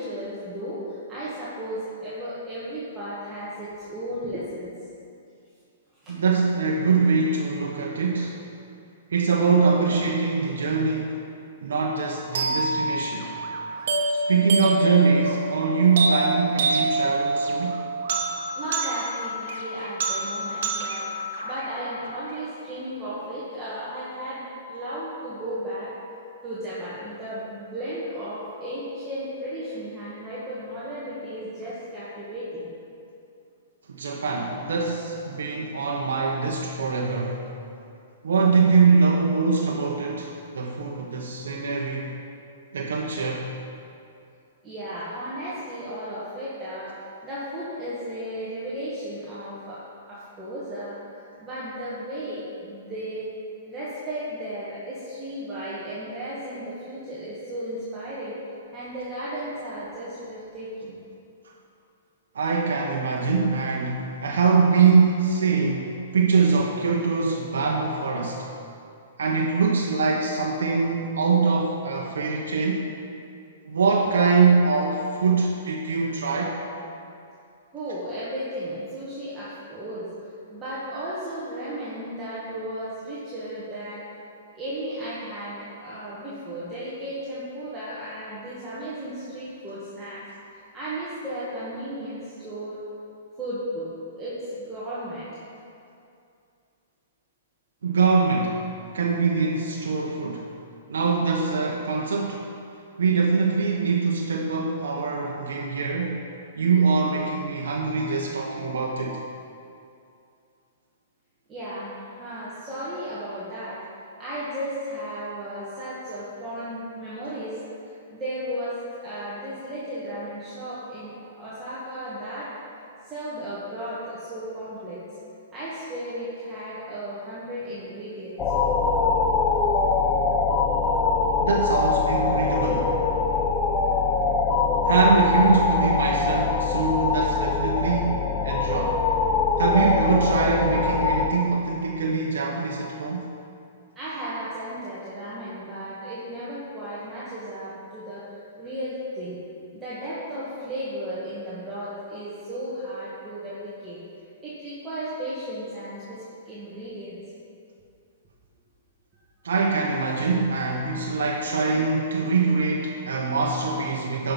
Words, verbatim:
structures, though I suppose ever, every path has its own lessons. That's a good way to look at it. It's about appreciating the journey, not just the destination. Speaking of journeys, are you planning any travel soon? Not actively at the moment, uh, but I always dreamed of it. Uh, I had loved to go back to Japan. The blend of ancient tradition and hyper modernity is just captivating. Japan. That's been on my list forever. What did you love most about it? The food, the scenery, the culture? Yeah, honestly, all of it. Uh, the food is a revelation of, uh, of course, uh, but the way they respect their history while embracing the future is so inspiring, and the gardens are just breathtaking. I can imagine, and I have been seeing pictures of Kyoto's bamboo forest, and it looks like something out of a fairy tale. What kind of food did you try? Oh, everything. Sushi, of course, but also ramen that was richer than any I had uh, before. Delicate tempura and these amazing street food snacks. I miss their convenience store food too. It's gourmet. Government convenience store food. Now that's a concept. We definitely need to step up our game here. You are making me hungry just talking about it. Yeah, uh, sorry about that. I just have uh, such uh, fond memories. There was uh, this little ramen shop in Osaka that served a broth so complex. I swear it had a hundred ingredients. That sounds incredible. I'm a huge foodie myself, so that's definitely a draw. Have you ever tried making anything authentically Japanese at home? I have attempted ramen, but it never quite matches up to the real thing. The depth of flavor in the broth is so hard to replicate. It requires patience and specific ingredients. I can imagine, and it's like trying to recreate a masterpiece without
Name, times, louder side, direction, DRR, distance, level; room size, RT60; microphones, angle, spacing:
voice 1, 0.0-4.7 6.0-6.1 13.7-13.9 18.5-21.1 21.4-25.9 26.4-32.7 44.6-49.8 50.1-53.3 53.7-58.3 58.7-61.0 77.7-80.1 80.5-84.0 84.5-90.2 90.5-92.8 93.4-95.3 111.5-113.8 114.2-117.6 117.8-122.5 123.0-125.0 125.5-128.4 143.9-148.3 148.6-149.4 149.7-154.0 154.4-157.2, right 1 dB, 15° right, -11 dB, 1.7 m, -34 dB
voice 2, 6.1-8.4 9.1-11.2 11.6-13.3 14.1-17.8 33.9-37.4 38.2-42.1 42.7-43.5 62.3-68.5 69.2-72.9 73.6-76.6 97.8-98.6 98.9-100.5 100.9-102.5 103.0-106.2 106.6-109.2 131.4-132.9 134.8-139.0 139.6-143.3 159.4-164.3, right 4 dB, 85° right, -1 dB, 1.0 m, -23 dB
sound 1, 12.3-22.4, right 2 dB, 60° right, 1.3 m, -27 dB
sound 2, 128.4-141.3, left 4 dB, 15° left, 0.6 m, -23 dB
10.0 x 5.7 x 5.3 m, 2.5 s
hypercardioid pair, 155°, 0 cm